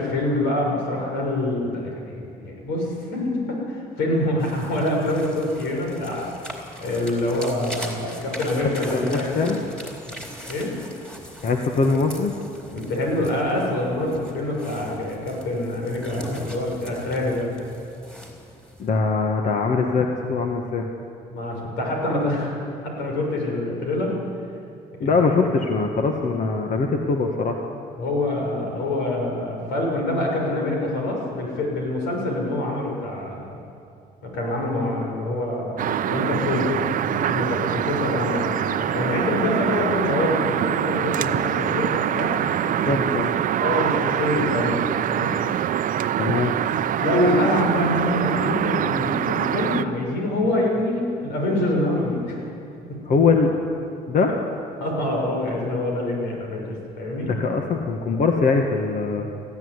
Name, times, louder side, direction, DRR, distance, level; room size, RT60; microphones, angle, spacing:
voice 1, 0.0-6.3 6.8-9.5 10.1-10.2 10.5-10.7 12.7-17.5 21.3-24.2 25.0-25.2 28.0-33.6 34.2-42.4 42.9-43.0 43.6-45.4 47.0-52.5 52.8-53.0 54.8-57.3, left 1 dB, 85° left, 0 dB, 6.6 m, -25 dB
sound 1, 4.4-18.9, equal, 5° left, 3.9 m, -40 dB
voice 2, 8.9-9.6 10.4-10.5 11.4-12.3 18.8-20.9 25.0-27.6 42.7-43.3 46.2-46.6 53.1-53.5 54.1-54.3 57.2-59.3, left 4 dB, 50° left, 3 dB, 1.7 m, -22 dB
sound 2, 35.8-49.8, right 10 dB, 55° right, 0.7 m, -24 dB
20.0 x 15.0 x 9.8 m, 2.5 s
cardioid pair, 110°, 17 cm